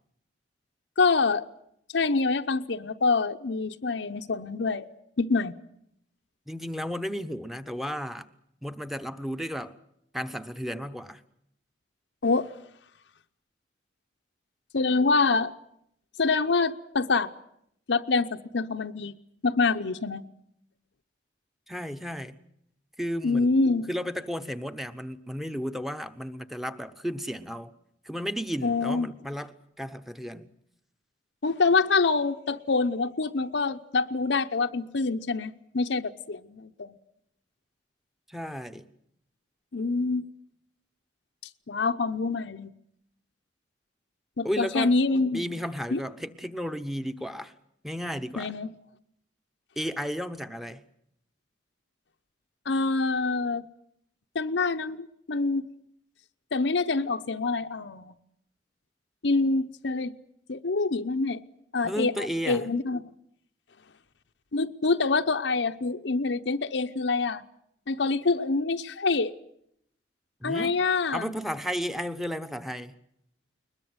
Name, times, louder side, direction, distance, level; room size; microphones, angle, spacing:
voice 1, 1.0-1.4 1.9-4.9 5.2-5.5 12.2-12.5 14.7-15.5 16.2-17.3 17.9-19.1 19.4-20.2 23.2-23.9 28.6-29.1 31.4-36.9 39.7-40.2 41.7-42.7 44.4-45.5 45.9-46.0 48.4-48.7 52.7-53.6 54.3-55.6 56.5-58.1 59.2-60.1 60.5-61.4 61.7-63.0 64.5-67.4 67.9-69.3 70.4-71.3, left 3 dB, 70° left, 0.8 m, -26 dB
voice 2, 6.5-8.3 8.6-9.7 10.1-11.2 21.7-22.3 23.0-23.5 23.9-27.7 28.0-30.5 38.3-38.9 44.4-45.0 45.3-47.5 47.8-48.5 49.8-50.8 61.8-62.7 70.4-70.8 71.1-72.9, equal, ahead, 1.0 m, -33 dB
21.5 x 21.5 x 7.9 m
head